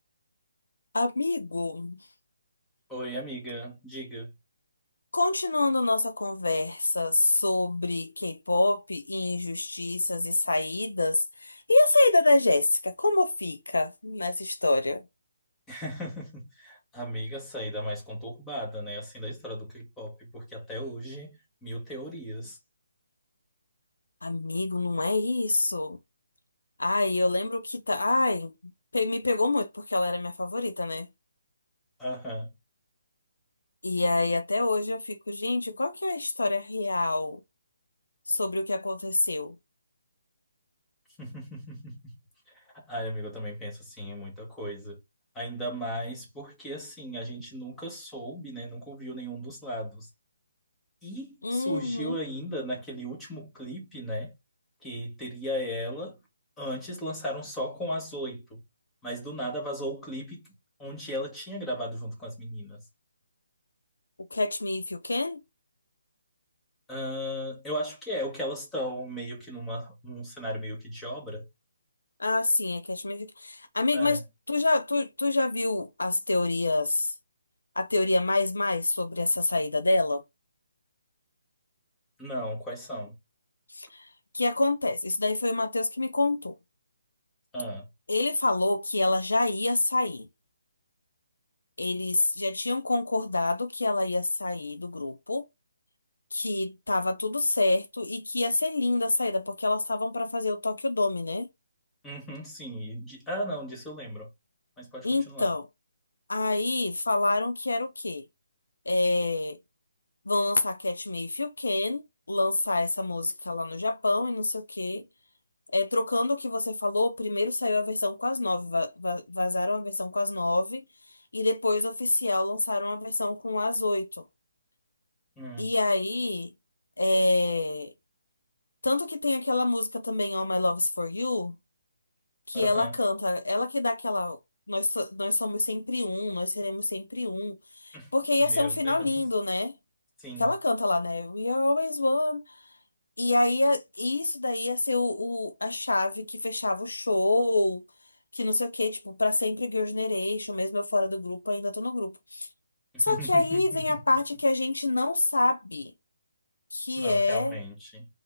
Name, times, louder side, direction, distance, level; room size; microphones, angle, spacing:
voice 1, 0.9-2.0 5.1-15.0 24.2-26.0 26.8-28.5 28.9-31.1 33.8-37.4 38.3-39.5 51.4-52.2 64.3-65.4 72.2-74.2 74.5-77.1 77.8-80.2 83.7-84.0 84.3-86.5 88.1-90.3 91.8-95.4 96.3-101.5 105.0-105.7 106.3-108.2 108.9-109.6 110.3-112.0 112.3-115.0 115.7-120.8 121.3-124.2 125.6-126.5 127.0-127.9 128.8-131.5 132.5-134.4 134.7-137.6 137.8-139.7 140.4-142.6 143.2-147.8 148.3-152.5 153.0-155.9 156.7-157.5, left 2 dB, 80° left, 0.7 m, -27 dB
voice 2, 2.9-4.3 15.7-22.6 32.0-32.5 41.2-42.2 42.5-45.0 45.3-50.1 51.0-54.4 54.8-56.2 56.6-58.6 59.0-60.5 60.8-62.8 66.9-71.5 73.9-74.2 82.2-83.2 87.5-87.9 102.0-104.3 104.8-105.5 125.4-125.7 132.5-132.9 137.9-138.1 138.5-139.2 140.2-140.5 152.9-154.0 157.0-158.1, equal, 10° left, 1.7 m, -36 dB
3.6 x 3.5 x 3.8 m
figure-of-eight pair, 145°, 0 cm